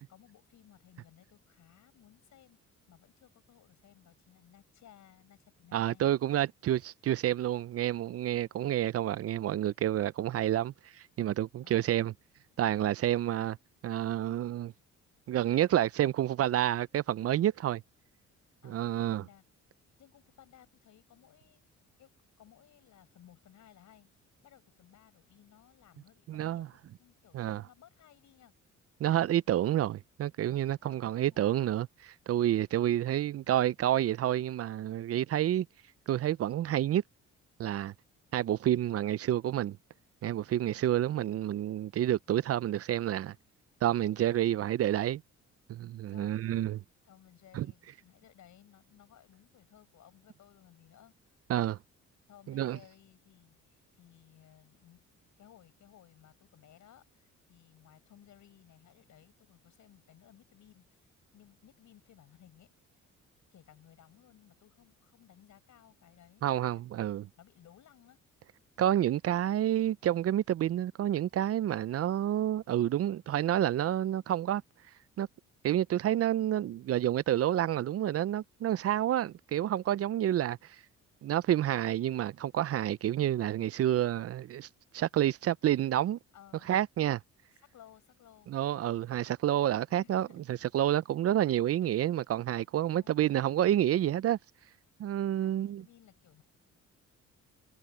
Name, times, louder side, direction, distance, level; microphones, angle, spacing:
voice 1, 0.0-2.6 2.9-6.1 11.6-12.1 18.6-19.4 20.0-22.1 22.4-24.1 24.4-28.5 30.8-31.5 46.1-46.4 47.0-51.5 52.3-62.7 63.5-66.8 67.4-68.2 86.3-86.8 87.5-88.5 89.9-90.5 92.8-93.5 95.3-96.4, left 11 dB, 70° left, 6.9 m, -60 dB
voice 2, 5.7-10.7 11.2-12.1 12.6-13.6 13.8-14.7 15.3-17.8 18.6-19.2 26.3-26.7 27.3-27.6 29.0-35.7 36.1-37.0 37.6-37.9 38.3-39.8 40.2-43.3 43.8-45.2 45.7-46.8 47.6-47.7 51.5-51.8 52.5-52.8 66.4-67.3 68.8-74.6 75.2-75.3 75.6-80.8 81.2-84.7 84.9-86.2 86.7-87.2 88.5-94.4 95.0-95.8, right 12 dB, 50° right, 0.5 m, -29 dB
cardioid pair, 90°, 30 cm